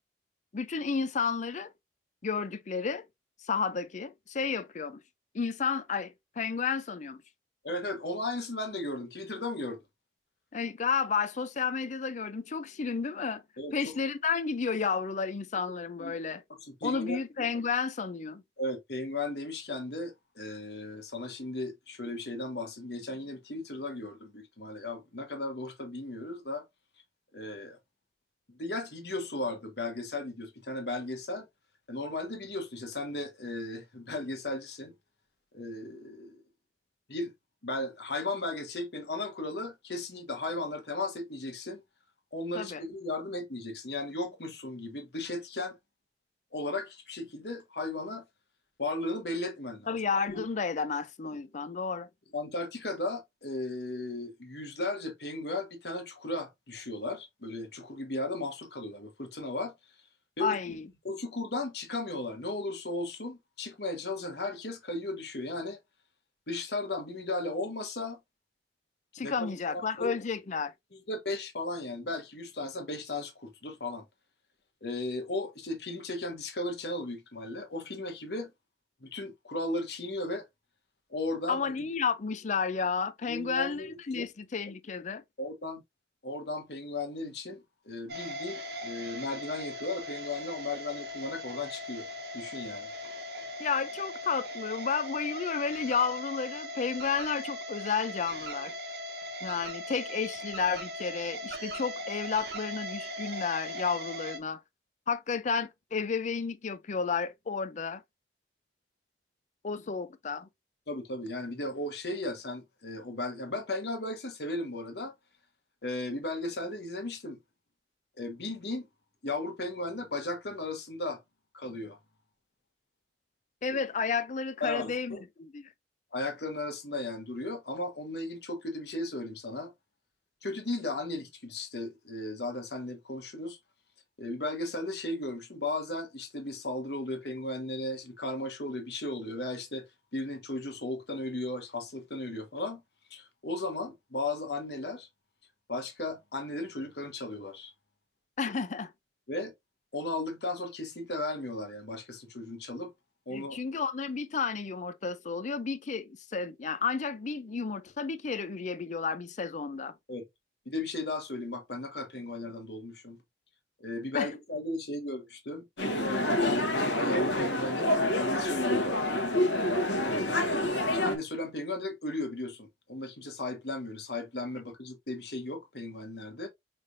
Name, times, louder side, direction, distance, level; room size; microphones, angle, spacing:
voice 1, 0.5-1.7 2.2-3.0 3.5-5.0 5.3-7.2 10.5-13.4 13.7-16.4 16.8-18.4 42.6-42.8 49.9-52.1 60.4-60.9 69.1-70.7 81.5-85.2 93.6-98.8 99.4-104.6 105.1-108.0 109.6-110.5 123.6-125.7 148.4-148.9 153.3-159.9 164.1-164.3, left 5 dB, 40° left, 0.4 m, -32 dB
voice 2, 7.6-9.8 13.6-13.7 16.0-16.1 16.6-17.2 18.6-26.6 27.3-27.8 28.6-31.4 31.9-34.9 35.5-36.4 37.1-37.3 37.6-41.8 42.3-45.8 46.5-48.2 48.8-50.0 50.3-50.4 52.3-59.7 60.4-60.8 61.0-65.8 66.5-68.2 69.2-70.1 71.1-74.0 74.8-78.5 79.0-80.4 81.1-81.9 83.3-84.3 85.4-85.8 86.2-92.1 92.3-92.9 110.9-115.1 115.8-117.4 118.2-118.9 119.2-121.2 121.5-122.0 124.6-125.2 126.1-129.7 130.4-133.6 134.2-139.8 140.1-142.8 143.1-145.1 145.7-147.7 149.3-149.5 149.9-152.9 153.3-153.6 160.1-160.2 160.7-163.2 163.8-165.6 166.3-169.0 170.0-176.5, left 2 dB, 65° left, 1.2 m, -36 dB
sound 1, 88.1-104.4, equal, 60° right, 1.0 m, -39 dB
sound 2, 165.8-171.2, left 1 dB, 85° left, 1.1 m, -27 dB
5.1 x 3.4 x 2.5 m
head